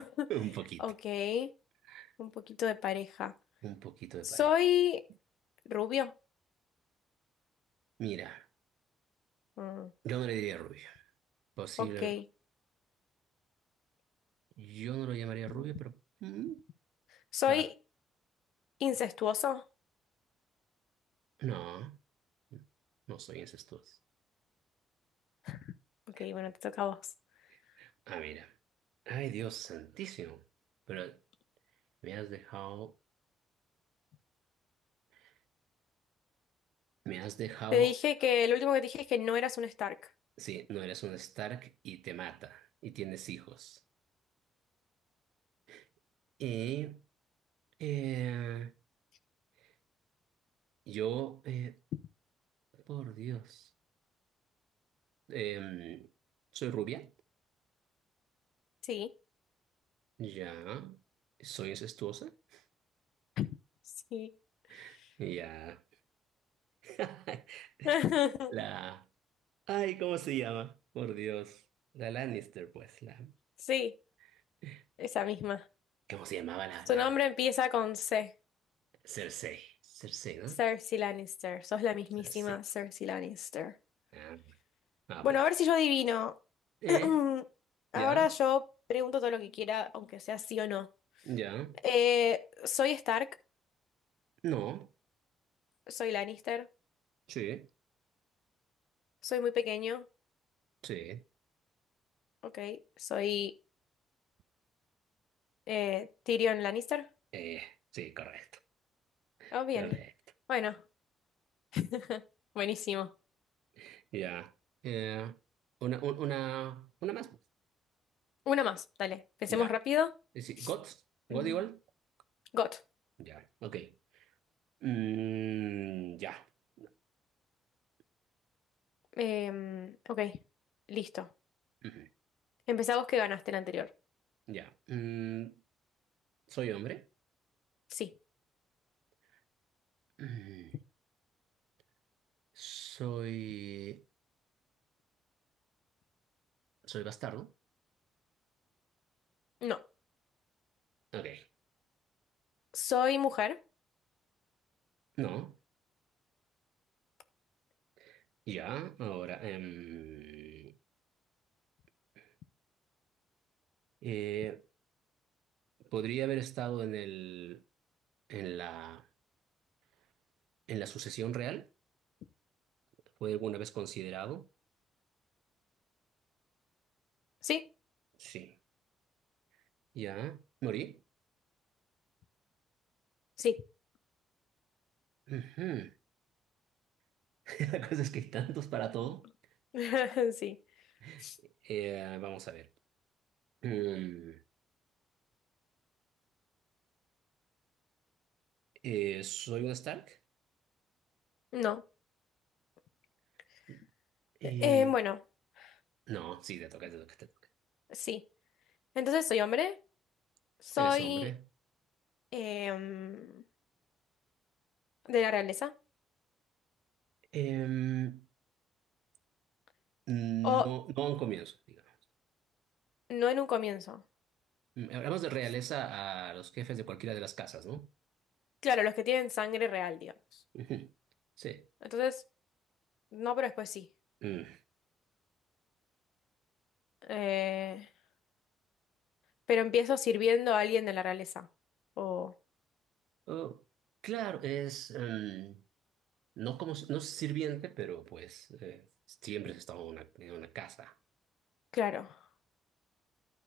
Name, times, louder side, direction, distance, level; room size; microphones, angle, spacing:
voice 1, 0.3-0.8 1.9-2.1 3.6-4.5 8.0-8.5 10.0-11.0 11.6-12.2 14.6-15.9 16.2-16.6 17.5-17.7 21.4-22.0 22.5-22.6 23.1-24.0 26.2-26.3 27.8-28.5 29.1-30.4 30.9-31.2 32.0-32.9 35.2-35.3 37.1-37.9 40.4-43.8 45.7-45.8 46.4-47.0 47.8-48.7 50.9-51.8 52.9-53.7 55.3-56.1 56.5-57.1 60.2-61.0 61.4-62.6 64.7-65.8 66.8-68.0 68.5-69.1 69.7-71.6 71.9-73.3 74.6-74.8 76.1-77.1 79.0-80.6 82.2-82.6 84.1-84.5 85.1-85.4 86.8-87.2 87.9-88.3 91.3-91.8 94.4-94.9 97.3-97.7 100.8-101.2 107.3-108.5 109.4-110.1 113.8-114.5 114.8-115.4 115.8-117.4 119.5-119.8 120.4-121.0 121.3-121.8 123.2-123.9 124.8-126.5 126.8-126.9 131.8-132.1 134.5-135.6 136.5-137.0 140.2-140.8 142.6-144.0 146.9-147.5 151.1-151.5 155.2-155.6 158.0-158.2 158.5-160.7 162.2-162.3 164.0-164.6 165.9-167.6 168.3-169.1 170.7-171.7 173.2-174.5 178.2-178.6 179.9-181.0 185.3-185.9 187.5-189.2 191.0-191.3 191.6-192.7 193.6-194.4 198.8-200.2 203.7-203.8 204.4-204.9 206.1-207.3 210.8-211.4 217.3-218.3 220.1-221.9 224.8-227.9 230.5-230.9 231.4-231.7 234.2-234.6 243.3-243.6 244.0-245.6 246.4-248.9 249.2-250.9, right 12 dB, 90° right, 0.5 m, -39 dB
voice 2, 0.8-1.5 2.2-3.3 4.2-5.0 5.7-6.1 9.6-9.9 11.8-12.2 15.5-15.6 17.3-17.7 18.8-19.6 25.5-25.6 26.2-27.0 37.7-39.9 58.9-59.1 63.4-63.5 64.1-64.3 67.8-68.5 73.7-73.9 75.0-75.6 76.9-78.3 80.6-83.7 85.2-86.3 86.9-87.4 87.9-88.6 88.9-90.9 91.8-93.3 95.9-96.7 99.2-100.0 102.4-103.5 105.7-107.1 109.5-110.0 110.5-110.8 111.7-112.2 112.6-113.1 118.5-120.1 120.6-120.7 121.3-121.6 122.5-122.8 129.2-130.4 130.9-131.3 132.7-133.9 137.9-138.1 149.6-149.8 152.7-153.6 177.4-177.6 183.4-183.5 189.7-190.6 191.2-191.3 201.5-201.8 204.4-205.2 205.6-205.7 207.9-208.2 209.0-209.8 210.6-211.3 212.3-213.4 215.1-215.7 220.4-220.7 223.1-224.0 228.6-230.1 231.9-232.2 233.1-233.9 237.1-237.9 239.5-241.5 242.0-242.3 251.7-252.1, left 9 dB, 80° left, 0.8 m, -31 dB
11.5 x 4.5 x 4.2 m
cardioid pair, 90°, 0 cm